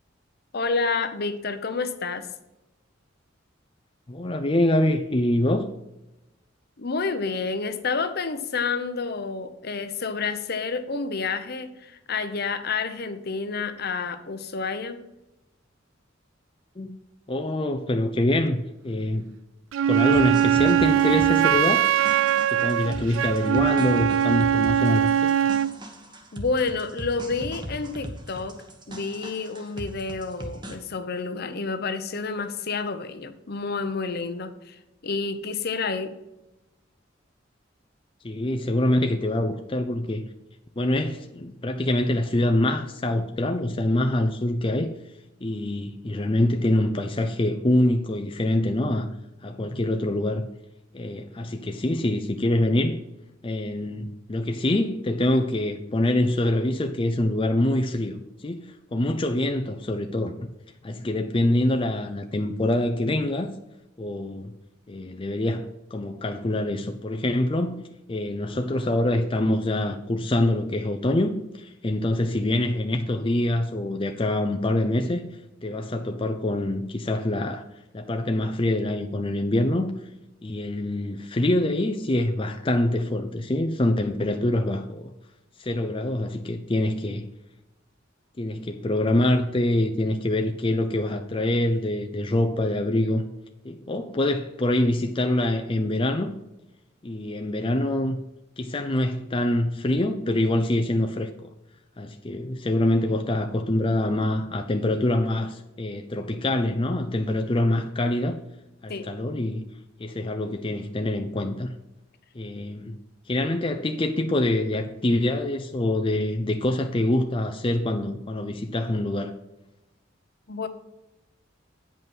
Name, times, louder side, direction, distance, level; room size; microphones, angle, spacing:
voice 1, 0.5-2.3 6.8-15.0 26.3-28.6 28.9-34.8 35.0-36.2 108.9-109.1 120.5-120.7, left 4 dB, 55° left, 0.8 m, -29 dB
voice 2, 4.1-5.7 16.8-16.9 17.3-19.3 19.9-21.9 22.5-25.3 38.2-40.2 40.8-44.9 45.4-49.1 49.4-50.4 50.9-53.0 53.4-60.5 60.8-63.5 64.0-64.5 64.9-67.8 68.1-77.7 77.9-79.9 80.4-85.1 85.6-87.2 88.4-93.3 93.6-96.3 97.0-98.2 98.6-101.5 102.0-108.4 108.8-109.7 110.0-111.7 112.3-113.0 113.3-119.3, left 1 dB, 25° left, 0.6 m, -25 dB
Wind instrument woodwind instrument, 19.7-25.7, right 10 dB, 85° right, 0.3 m, -21 dB
sound 1, 20.1-30.8, equal, 25° right, 1.4 m, -39 dB
9.1 x 5.5 x 6.0 m
head